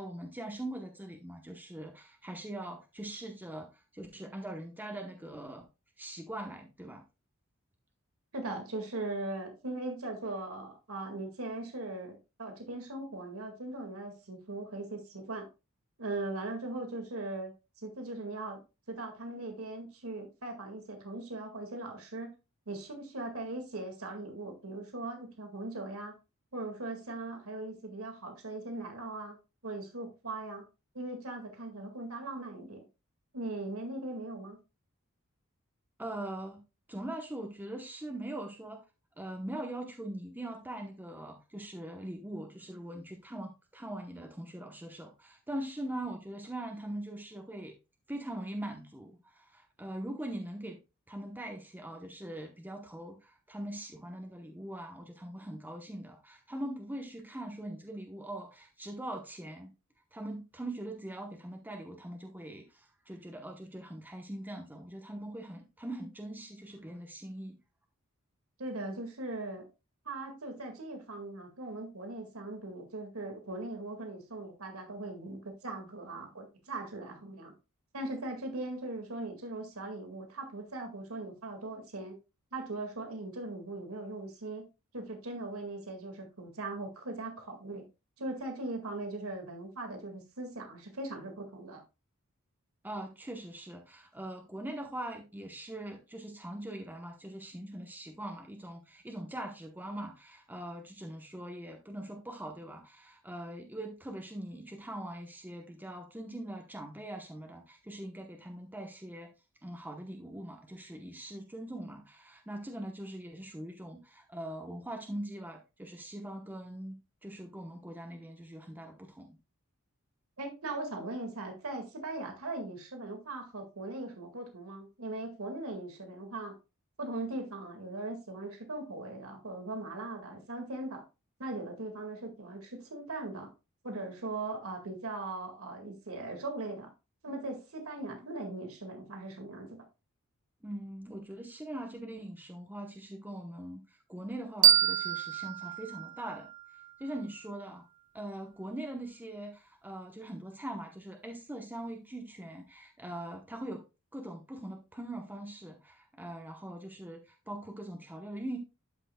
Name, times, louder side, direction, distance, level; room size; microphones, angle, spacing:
voice 1, 0.0-5.6 6.0-7.0 36.0-36.6 36.9-38.8 39.2-47.7 48.1-50.8 51.1-59.7 60.1-67.5 92.8-109.3 109.6-119.4 140.6-146.5 147.0-147.8 148.1-153.8 154.1-158.6, right 1 dB, 10° right, 0.9 m, -42 dB
voice 2, 8.3-15.5 16.0-17.5 17.8-18.6 18.9-22.3 22.7-26.1 26.5-29.3 29.6-30.6 30.9-32.8 33.3-34.6 68.6-69.7 70.1-77.5 77.9-82.1 82.5-84.6 84.9-87.8 88.2-91.8 120.4-126.5 127.0-131.0 131.4-133.5 133.8-136.9 137.2-139.8, right 2 dB, 80° right, 1.9 m, -39 dB
Hand Bells F Single, 144.6-147.4, right 10 dB, 35° right, 0.4 m, -28 dB
12.0 x 5.8 x 2.2 m
head